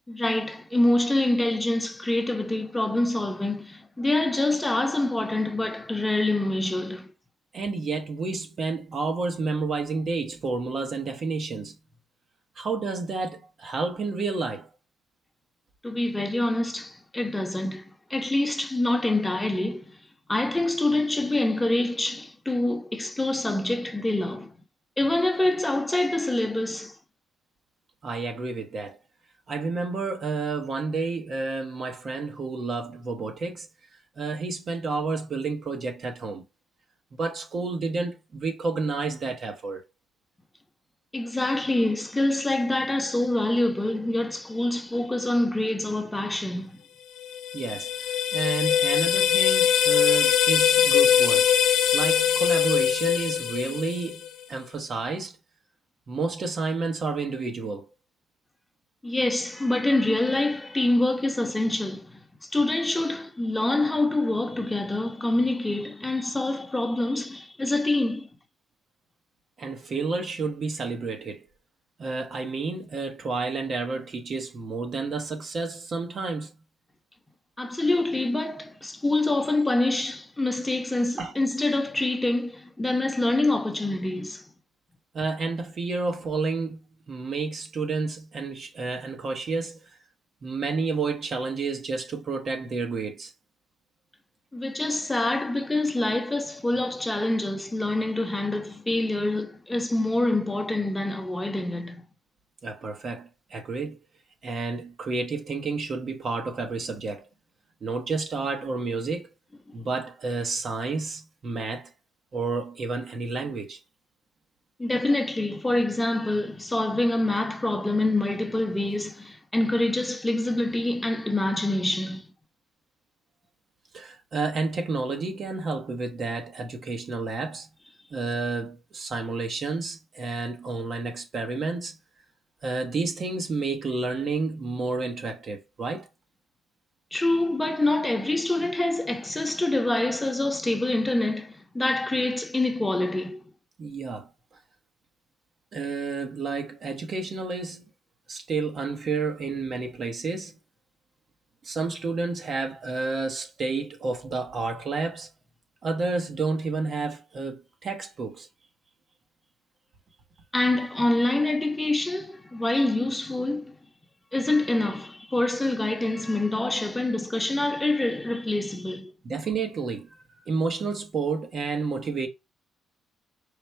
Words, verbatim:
Right, emotional intelligence, creativity, problem solving, they are just as important but rarely measured. And yet we spend hours memorizing dates, formulas, and definitions. How does that help in real life? To be very honest, it doesn't. At least not entirely. I think students should be encouraged to explore subject they love, even if it's outside the syllabus. I agree with that. I remember uh, one day uh, my friend who loved robotics, uh, he spent hours building project at home, but school didn't recognize that effort. Exactly, skills like that are so valuable, yet schools focus on grades over passion. Yes, and another thing uh, is group work. Like collaboration is rarely emphasized. Most assignments are individual. Yes, but in real life, teamwork is essential. Students should learn how to work together, communicate, and solve problems as a team. And failure should be celebrated. Uh, I mean, uh, trial and error teaches more than the success sometimes. Absolutely, but schools often punish mistakes ins- instead of treating them as learning opportunities. Uh, and the fear of falling makes students and uh, anxious. Many avoid challenges just to protect their grades. Which is sad because life is full of challenges. Learning to handle failure is more important than avoiding it. Uh, perfect, agreed. And creative thinking should be part of every subject, not just art or music, but uh, science, math, or even any language. Definitely, for example, solving a math problem in multiple ways encourages flexibility and imagination. Uh, and technology can help with that. Educational labs, uh, simulations, and online experiments. Uh, these things make learning more interactive, right? True, but not every student has access to devices or stable internet that creates inequality. Yeah. Uh, like educational is still unfair in many places. Some students have a state of the art labs, others don't even have uh, textbooks. And online education, while useful, isn't enough. Personal guidance, mentorship, and discussion are irreplaceable. Definitely, emotional support and motivation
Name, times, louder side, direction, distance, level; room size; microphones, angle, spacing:
voice 1, 0.1-7.1 15.8-17.8 18.1-20.0 20.3-24.5 25.0-26.9 41.1-46.8 59.0-68.3 77.6-84.4 94.5-102.0 114.8-122.3 137.1-143.4 160.5-163.7 164.3-169.1, left 2 dB, 10° left, 0.9 m, -26 dB
voice 2, 7.5-11.7 12.6-14.7 28.0-29.0 29.5-33.7 34.2-36.4 37.2-39.8 47.5-47.9 48.3-51.5 51.9-55.4 56.1-57.9 69.6-71.4 72.0-76.5 81.2-81.3 85.1-86.8 87.1-89.8 90.4-93.3 102.6-104.0 104.4-107.3 107.8-109.3 109.7-111.9 112.3-113.8 123.9-127.7 128.1-131.9 132.6-136.1 143.8-144.3 145.7-147.9 148.3-150.6 151.6-155.3 155.8-158.5 169.2-170.1 170.5-172.3, right 4 dB, 50° right, 1.1 m, -30 dB
sound 1, 47.2-54.3, left 9 dB, 85° left, 0.7 m, -22 dB
4.9 x 2.2 x 4.4 m
cardioid pair, 90°, 0 cm